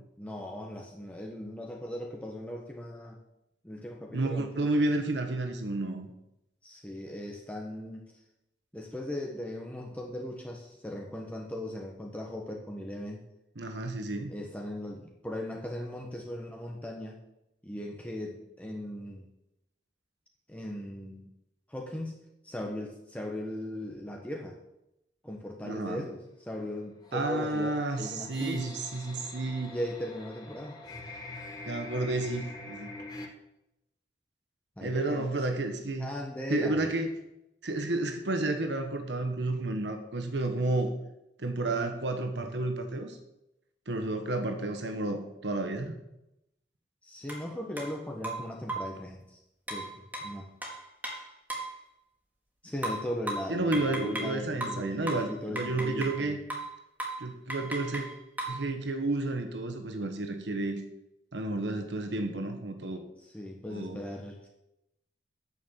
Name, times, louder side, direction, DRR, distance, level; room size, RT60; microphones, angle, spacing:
voice 1, 0.2-3.2 3.6-4.7 6.6-8.1 8.7-13.2 14.3-17.2 17.6-19.2 20.5-21.3 21.7-24.6 25.2-28.7 29.7-30.8 34.8-35.4 36.0-36.8 47.0-49.4 49.7-50.5 52.6-56.4 63.2-64.5, left 1 dB, 10° left, -1 dB, 1.3 m, -38 dB
voice 2, 4.1-6.1 13.6-14.3 25.6-26.1 27.1-29.8 31.7-32.9 34.8-36.1 36.5-37.1 37.6-40.9 41.4-43.2 43.9-45.9 53.5-56.4 57.2-58.1 58.5-60.8 61.3-63.0 63.7-64.0, right 2 dB, 85° right, 6 dB, 1.2 m, -31 dB
sound 1, 27.0-33.3, left 2 dB, 25° left, 1.5 m, -45 dB
sound 2, 47.3-47.4 47.8-47.9 48.2-49.0 49.7-51.8 52.8-54.4 54.6-56.2 56.5-56.7 57.0-57.2 57.5-58.6, right 2 dB, 10° right, 2.4 m, -36 dB
9.3 x 7.0 x 7.5 m, 0.87 s
head